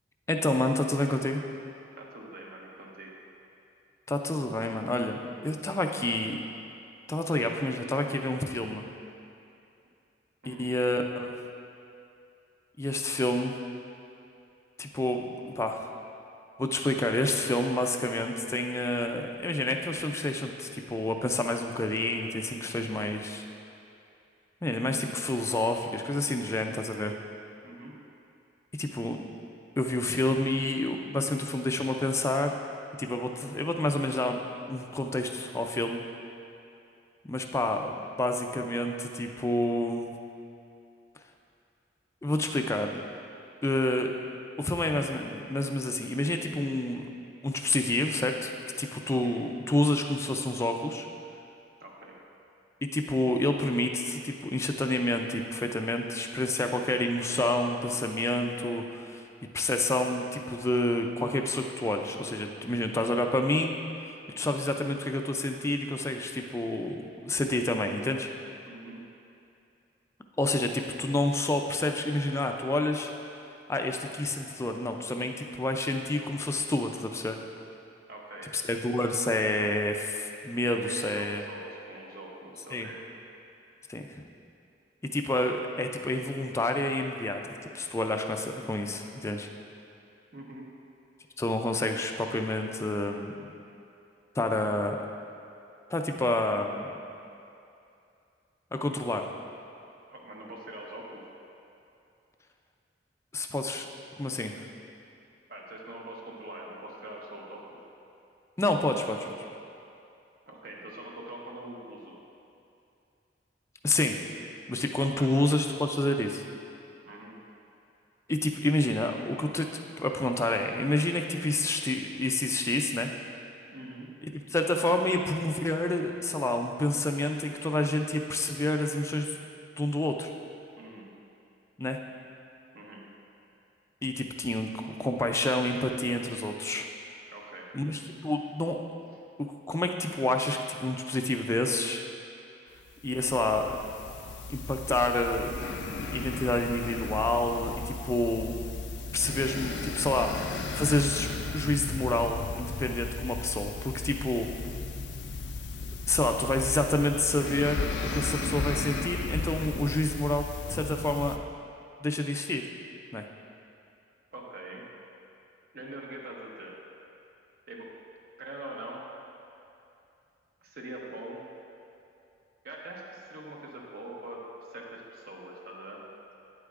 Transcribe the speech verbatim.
Então, mano, está tudo bem contigo? Está tudo bem, mano, e contigo? Está tudo bem, mano. Olha, eu estava aqui. Estava a ligar porque imagina, estava aqui a ver um filme. E, eh, e este filme, tipo, pá, vou-te explicar. Este filme, basicamente, tem. eh, imagina, é aqueles filmes que deixam-te, tipo, a pensar mais um bocadinho, tem assim questões mais. imagina, mais tipo filosóficas, coisas assim do género, estás a ver? Uhum. E tipo, eu vi o filme e eu- basicamente o filme deixou-me a pensar. E, tipo, eu vou-te eu vou-te mais ou menos dar um contexto ao filme. Mas pá, basicamente, tipo. Eu vou-te explicar. Eh, o filme é mais ou menos, mais ou menos assim. Imagina tipo um, um dispositivo, certo? Que tipo tu, tu usas como se fossem uns óculos Ok. e tipo ele permite-te tipo, instantaneamente e perfeitamente experienciar qualquer emoção, pensamento e percepção tipo de qualquer pessoa que tu olhes. Ou seja, tu, imagina, tu estás a olhar para mim e tu sabes exatamente o que é que eu estou a sentir e consegues tipo sentir também, entendes? Uhum. Ou seja, tipo, tu não só percebes, imagina, ah, tu olhas, ah, este aqui sente dor. Não, tu também tipo, vais sentir como se fosse tua, estás a perceber? Ok. Tipo, se é dor, se é f- medo, se Sim, como se é. fosse com os óculos, ok. Sim, sim. E tipo, é, é, tipo, é involuntária e imediata. Tipo, se tu olhas com, essa- com isso, entendes? Uhum. Tipo, tu não consegues propriamente hum, estar a. estar tipo a. a controlar. Oh, mas não posso tirar os óculos? Se podes. Como assim? Ah, disseste que não posso controlar, não posso tirar só os óculos. Não, podes, podes, podes. Ok, então só não controlo quando eu uso. Sim, mas tipo, quando tu usas, tu podes fazer isso. Uhum. E tipo, imagina, o que eu te a perguntar é, imagina que tipo, isso existi- isso existisse, né? Uhum. E tipo, de certa forma ia promover, sei lá, um pensamento em que toda a gente ia perceber as emoções de um do outro, Uhum. né? Uhum. E tipo, tinham co- compaixão e empatia entre os outros. Ok. Mas tipo, não, o- como é que tipo, achas que tipo, um dispositivo desses ia, sei lá, impactar a identidade individual e tipo, perceberes, tipo, sei lá, fazeres ju- juízo de moral independente com uma pessoa. Porque tipo, sei lá, tu vais exatamente saber o que essa pessoa vai sentir, então o juízo de moral, de certa forma, deixa de existir, não é? Ok. Eu ainda o que estás a dizer. Tipo, querendo ou não, seria bom. Eu eu acho que seria alguma coisa boa para certas pessoas, estás a ver?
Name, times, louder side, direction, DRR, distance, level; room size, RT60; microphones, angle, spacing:
voice 1, 0.3-1.4 4.1-6.4 7.1-8.9 10.4-11.4 12.8-13.6 14.8-15.9 16.6-23.4 24.6-27.1 28.8-29.3 29.8-32.5 33.0-34.4 34.7-36.0 37.2-40.2 42.2-43.0 43.6-44.1 44.6-47.0 47.4-48.5 48.8-51.1 52.9-59.2 59.5-63.8 64.4-68.3 70.4-73.1 73.7-77.4 78.5-81.4 82.7-82.9 83.9-84.2 85.1-89.5 91.4-93.3 94.4-95.1 95.9-96.9 98.7-99.2 103.3-103.9 104.2-104.6 108.6-109.5 113.8-114.2 114.7-116.4 118.3-123.1 124.5-129.3 129.8-130.3 131.8-132.0 134.0-136.9 137.7-138.8 139.4-142.1 143.0-143.7 144.5-145.5 146.1-148.6 149.1-154.5 156.1-161.4 162.0-162.7 163.1-163.2, left 1 dB, 15° left, 4 dB, 0.4 m, -29 dB
voice 2, 1.9-3.1 10.4-10.7 22.7-23.0 27.6-27.9 49.1-49.4 51.8-52.2 68.7-69.0 78.1-78.5 80.7-83.0 90.3-90.7 100.1-101.3 105.5-107.8 110.5-112.1 115.0-115.3 117.1-117.4 123.7-124.1 130.8-131.1 132.7-133.0 137.3-137.7 142.6-142.8 143.2-143.3 164.3-164.8 165.7-166.7 167.7-167.9 168.4-169.1 170.6-171.5 172.6-176.0, right 1 dB, 55° right, -2 dB, 1.0 m, -43 dB
sound 1, 142.9-161.4, left 3 dB, 90° left, 0.4 m, -35 dB
9.3 x 8.0 x 2.4 m, 2.7 s
head